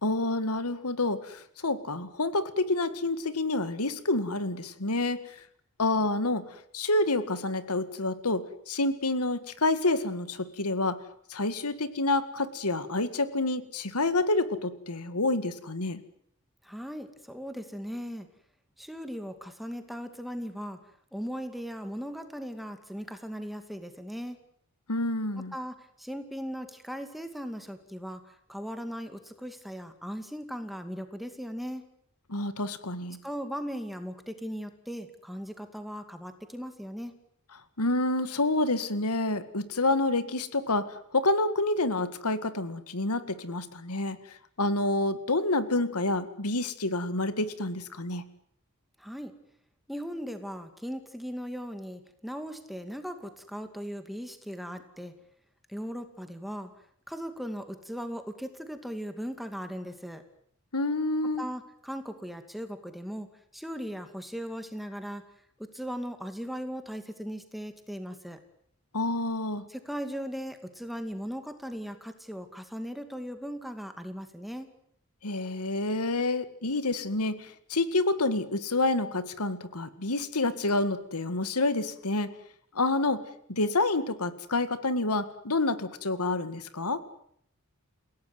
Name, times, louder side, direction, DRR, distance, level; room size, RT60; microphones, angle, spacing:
voice 1, 0.0-5.4 5.8-11.0 11.3-16.0 24.9-25.5 32.3-33.2 37.8-48.3 60.7-61.4 68.9-69.6 75.2-82.3 82.7-83.2 83.5-87.0, left 2 dB, 90° left, 13 dB, 2.0 m, -28 dB
voice 2, 16.6-18.3 18.8-20.8 21.1-24.4 25.3-31.8 33.2-37.1 49.0-49.3 49.9-55.1 55.7-56.7 57.1-60.2 61.4-63.3 63.5-65.2 65.6-68.4 69.7-74.7, equal, ahead, 8 dB, 2.3 m, -38 dB
29.0 x 17.5 x 9.4 m, 0.67 s
head